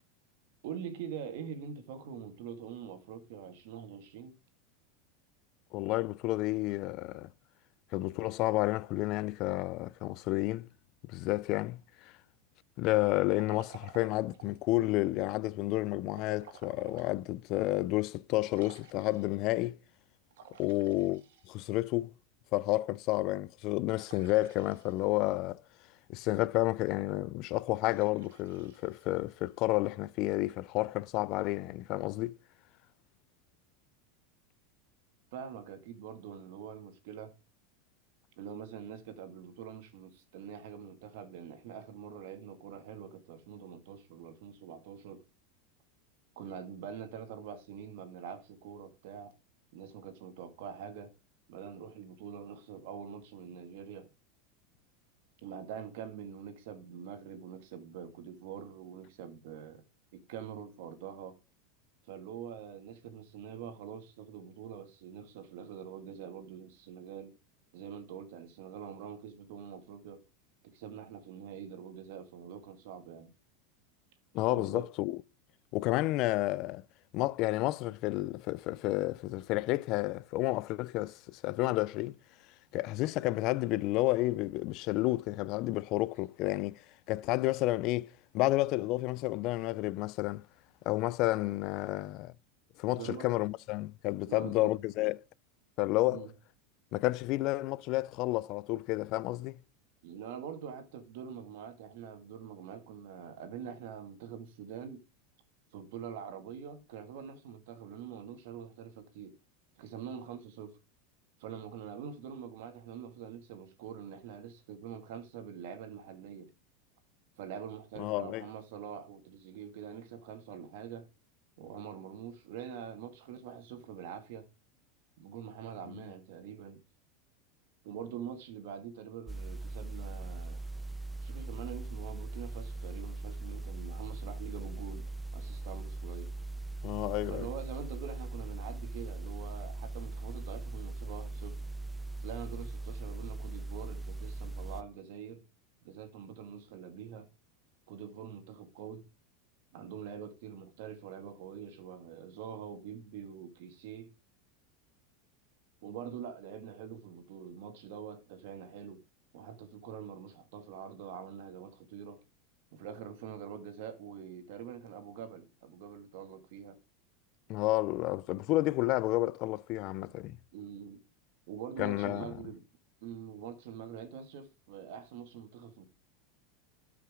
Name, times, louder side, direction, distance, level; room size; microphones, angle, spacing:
voice 1, 0.6-4.4 35.3-37.3 38.4-45.2 46.4-49.3 49.7-51.1 51.5-54.1 55.4-59.8 60.1-61.4 62.1-67.4 67.7-70.2 70.6-73.3 74.5-74.9 92.9-93.3 94.3-94.7 96.1-96.3 100.0-105.0 105.7-109.4 109.8-110.8 111.4-116.5 117.4-121.1 121.6-124.5 125.2-126.8 127.8-130.7 131.2-136.3 137.3-141.6 142.2-145.4 145.8-147.3 147.9-149.1 149.7-154.1 155.8-159.0 159.3-162.2 162.7-166.8 170.5-171.0 171.5-172.6 173.0-175.8, right 8 dB, 65° right, 2.1 m, -45 dB
voice 2, 5.7-7.3 7.9-10.7 11.1-11.8 12.8-19.8 20.6-21.2 21.5-22.1 22.5-25.6 26.1-32.3 74.3-75.2 75.7-76.8 77.1-82.2 82.7-86.8 87.1-90.4 90.9-92.3 92.8-95.2 95.8-96.3 96.9-99.5 118.0-118.4 136.8-137.5 167.5-170.4 171.8-172.3, left 18 dB, 45° left, 0.4 m, -31 dB
Liquid, 13.1-14.7 16.1-17.2 17.7-17.8 18.5-19.5 20.3-21.9 24.0-25.3 27.9-29.5, right 6 dB, 90° right, 2.3 m, -55 dB
sound 1, 129.3-144.8, right 2 dB, 5° right, 0.6 m, -40 dB
12.5 x 5.9 x 3.7 m
supercardioid pair, 155°, 0 cm